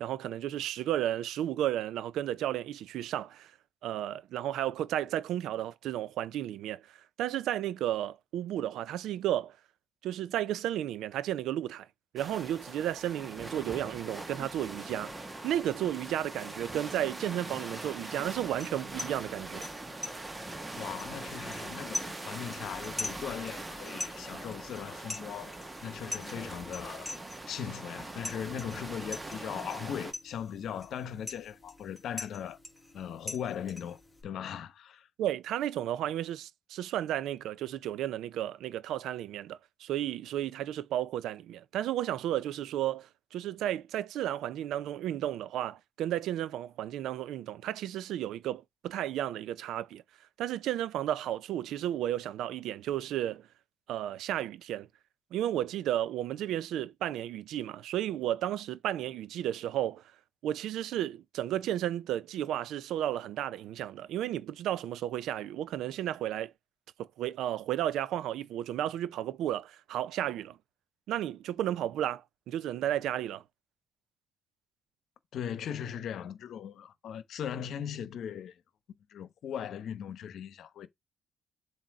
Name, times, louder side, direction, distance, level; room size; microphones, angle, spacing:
voice 1, 0.0-3.5 3.8-6.8 7.2-9.6 10.0-11.9 12.1-15.1 15.4-19.7 35.2-50.0 50.4-53.5 53.9-54.9 55.3-60.0 60.4-66.5 67.0-70.6 71.1-73.4, right 12 dB, 85° right, 0.5 m, -33 dB
sound 1, 12.2-30.1, right 2 dB, 20° right, 1.3 m, -42 dB
sound 2, 18.1-34.2, left 2 dB, 10° left, 2.7 m, -44 dB
voice 2, 20.7-25.5 25.8-27.1 27.5-32.6 32.9-35.1 75.3-78.6 79.1-80.9, left 8 dB, 70° left, 1.0 m, -39 dB
7.6 x 2.8 x 4.7 m
cardioid pair, 90°, 0 cm